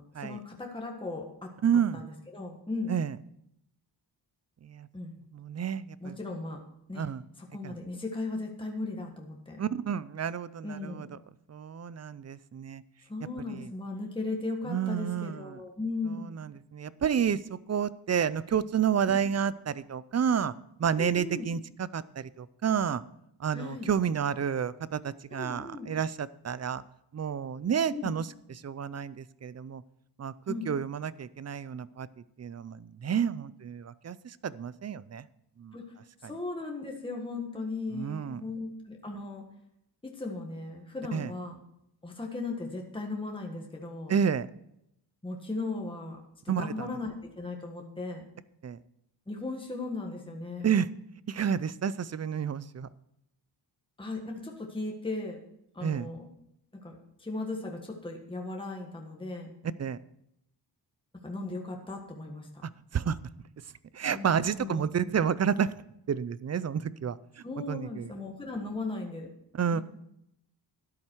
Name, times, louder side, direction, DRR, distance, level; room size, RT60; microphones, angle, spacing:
voice 1, 0.0-1.5 1.9-2.9 4.9-5.1 6.0-6.6 6.9-7.1 7.4-9.6 10.6-11.0 13.1-16.3 19.1-19.2 21.0-21.5 23.5-23.9 25.3-25.9 27.9-28.1 30.5-30.7 35.7-35.8 36.2-39.4 40.0-41.6 42.0-44.2 45.2-46.2 46.4-48.3 49.3-50.8 54.0-55.4 55.7-56.3 56.8-59.5 61.2-62.5 64.1-64.8 67.4-69.3 69.7-69.8, left 3 dB, 10° left, 1 dB, 1.5 m, -37 dB
voice 2, 1.6-2.0 2.9-3.1 4.6-4.9 5.3-6.1 7.0-7.2 7.6-7.7 9.6-11.1 11.5-12.8 13.5-13.7 14.7-15.4 16.1-20.5 20.8-23.0 23.4-26.8 27.1-28.3 28.6-29.8 30.2-32.1 32.4-35.3 35.6-35.8 37.9-38.4 41.1-41.3 44.1-44.5 46.5-46.9 48.6-48.8 50.6-50.9 51.3-52.9 55.8-56.1 59.8-60.0 62.6-63.2 63.9-65.7 66.1-67.2 67.7-68.1 69.5-69.8, right 7 dB, 40° right, 18 dB, 0.5 m, -30 dB
12.5 x 11.0 x 4.5 m, 0.78 s
wide cardioid pair, 135°, 42 cm